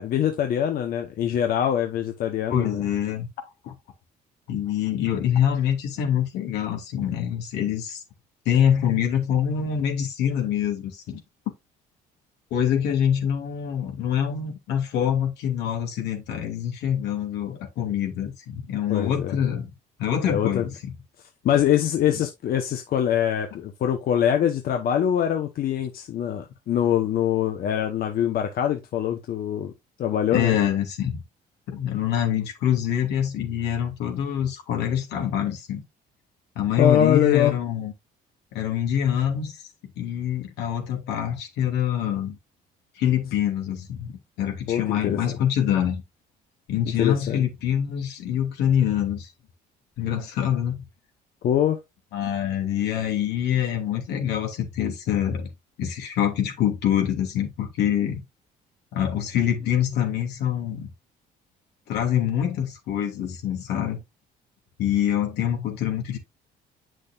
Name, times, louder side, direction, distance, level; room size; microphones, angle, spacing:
voice 1, 0.0-2.8 18.9-19.4 20.3-20.6 21.4-29.7 30.0-30.6 36.8-37.5 44.7-45.2 47.0-47.4 51.4-51.8, left 10 dB, 60° left, 1.1 m, -23 dB
voice 2, 2.5-3.3 3.6-3.7 4.5-8.0 8.4-11.2 12.5-19.7 20.0-20.7 30.3-31.2 31.7-35.8 36.6-37.9 38.5-39.6 40.0-42.4 43.0-46.0 46.7-49.3 50.0-50.8 52.1-55.5 55.8-58.2 58.9-60.9 61.9-64.0 64.8-66.2, left 9 dB, 80° left, 2.8 m, -25 dB
8.9 x 6.3 x 2.5 m
cardioid pair, 110°, 17 cm